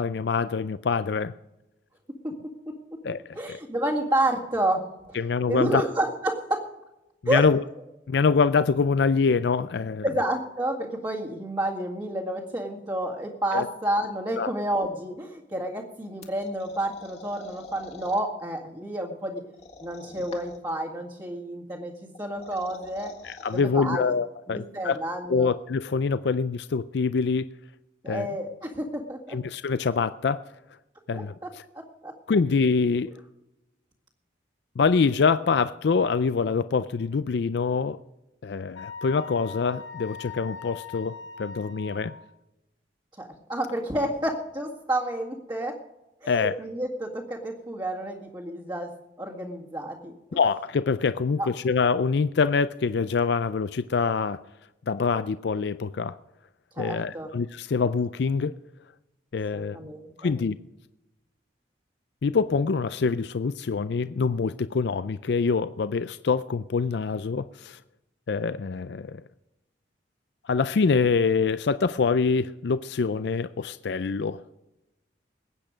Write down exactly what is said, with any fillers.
mia madre e mio padre. Eh, Domani parto. che mi hanno guarda mi hanno mi hanno guardato come un alieno, ehm Esatto, perché poi immagini millenovecento e Eh, passa, non è esa come oggi che i ragazzini prendono, partono, tornano, fanno no, eh, lì è un po' di non c'è wifi, non c'è internet, ci sono cose Eh, dove avevo il vai, mi il stai classico andando? telefonino quelli indistruttibili, ehm, Eh. in versione ciabatta, ehm, quindi valigia, parto, arrivo all'aeroporto di Dublino, ehm, prima cosa devo cercare un posto per dormire. Cer ah, perché giustamente Eh. biglietto toccata e fuga, non è di quelli già s organizzati. No, anche perché comunque No. c'era un internet che viaggiava a una velocità da bradipo all'epoca, ehm, non Certo. esisteva Booking, ehm, Assolutamente. quindi mi propongono una serie di soluzioni non molto economiche. Io vabbè storco un po' il naso, ehm alla fine salta fuori l'opzione ostello.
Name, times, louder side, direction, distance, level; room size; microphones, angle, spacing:
voice 1, 0.0-1.3 3.0-3.2 3.5-3.6 5.1-5.8 7.2-7.6 8.1-10.0 13.5-13.7 14.4-14.5 23.2-25.0 25.3-27.5 28.1-28.3 29.3-30.4 31.1-31.6 32.3-33.1 34.8-38.0 38.4-42.1 46.3-46.5 50.3-54.4 54.9-56.1 56.8-58.5 59.3-59.8 60.2-60.6 62.2-67.8 68.3-69.2 70.4-74.4, left 5 dB, 60° left, 0.4 m, -25 dB
voice 2, 3.3-4.9 5.5-6.7 7.3-7.5 10.0-19.4 19.8-23.1 23.5-24.2 24.5-25.5 28.0-29.4 31.1-31.5 32.0-32.1 43.2-45.8 46.2-50.1 51.4-51.5 56.8-57.3 59.5-60.4, right 1 dB, 25° right, 1.9 m, -30 dB
sound 1, 16.2-18.2 19.5-20.7 22.1-23.6, left 3 dB, 35° left, 1.7 m, -46 dB
Wind instrument woodwind instrument, 38.8-42.2, left 5 dB, 85° left, 2.0 m, -41 dB
21.0 x 8.9 x 5.1 m
head